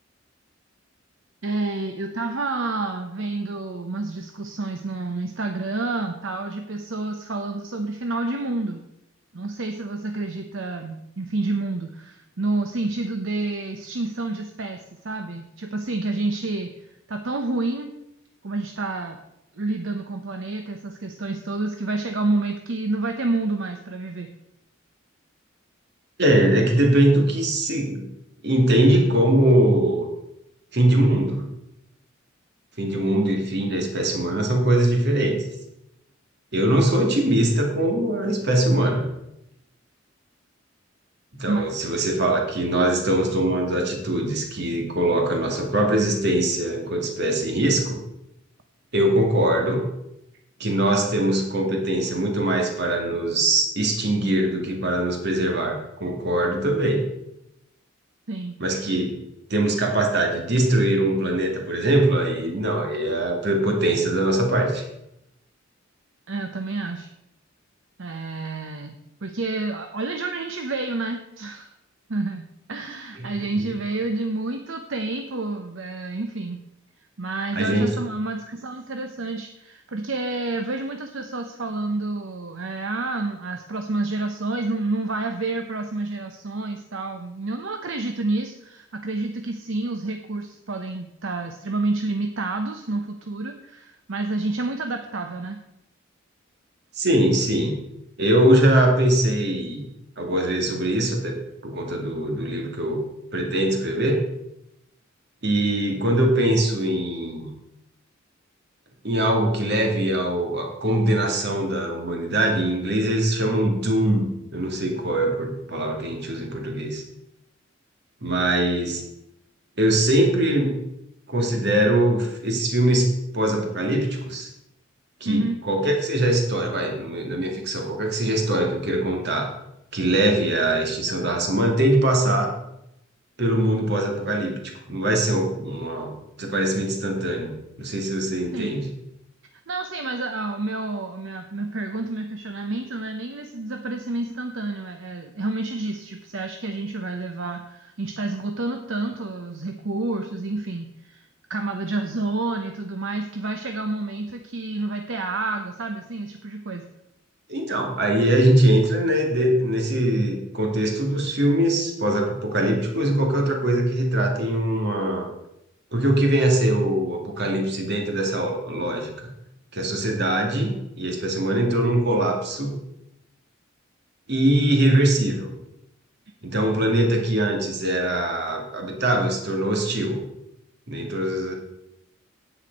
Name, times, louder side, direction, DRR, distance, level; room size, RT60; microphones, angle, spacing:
voice 1, 1.4-8.8 9.3-17.9 18.4-19.2 19.5-24.3 41.5-41.7 58.3-58.6 66.3-67.1 68.0-71.7 72.1-76.7 77.2-95.6 125.2-125.6 138.5-138.7 139.7-151.2 151.5-156.9, right 2 dB, 75° right, 6 dB, 0.9 m, -29 dB
voice 2, 26.2-28.1 28.4-30.1 30.7-31.5 32.8-35.5 36.5-39.1 41.4-48.0 48.9-49.9 50.6-57.0 58.6-59.2 59.5-64.8 73.2-73.3 73.6-73.7 77.6-77.9 96.9-97.8 98.2-99.9 100.2-101.3 101.6-103.0 103.3-104.2 105.4-107.5 109.0-117.0 118.2-119.0 119.8-120.8 121.3-124.5 125.2-129.5 129.9-132.5 133.4-138.9 157.5-165.3 165.9-169.1 169.7-172.8 174.3-175.5 176.4-180.2 180.9-181.5, right 1 dB, 60° right, 2 dB, 2.2 m, -22 dB
9.9 x 9.0 x 5.3 m, 0.83 s
head